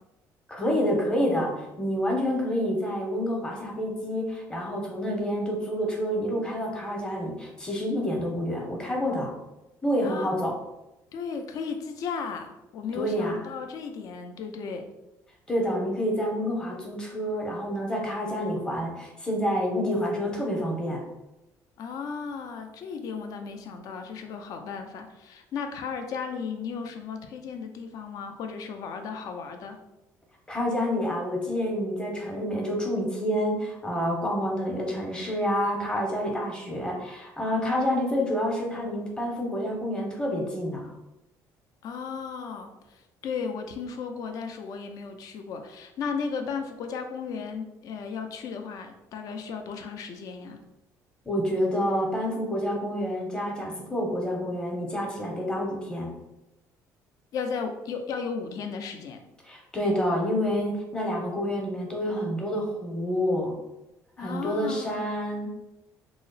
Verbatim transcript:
可以的，可以的，你完全可以在温哥华下飞机，然后从那边就租个车一路开到卡尔加里，其实一点都不远，我开过的，路也很好啊，走。对，可以自驾，我没有对呀，想到这一点。对对，对的，你可以在温哥华租车，然后呢在卡尔加里还，现在异地还车特别方便。啊，这一点我倒没想到，这是个好办法。那卡尔加里你有什么推荐的地方吗？或者是玩儿的好玩儿的？卡尔加里啊，我建议你在城里面就住一天，呃，逛逛那里的城市呀，卡尔加里大学，呃，卡尔加里最主要是它离班夫国家公园特别近呢。哦，对，我听说过，但是我也没有去过。那那个班夫国家公园，呃，要去的话，大概需要多长时间呀？我觉得班夫国家公园加贾斯珀国家公园，你加起来得打五天。要在有要有五天的时间。对的，因为那两个公园里面都有很多的湖，很多的哦，山。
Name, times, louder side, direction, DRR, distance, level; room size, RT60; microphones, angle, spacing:
voice 1, 0.5-9.3 9.8-10.6 12.9-13.4 15.5-21.1 30.5-40.9 51.3-56.2 59.4-63.6 64.2-65.5, equal, 10° left, 0 dB, 0.7 m, -28 dB
voice 2, 11.1-14.9 21.8-29.8 41.8-50.6 57.3-59.2 64.2-65.1, left 5 dB, 60° left, 6 dB, 0.5 m, -35 dB
3.0 x 2.0 x 3.9 m, 0.94 s
cardioid pair, 120°, 7 cm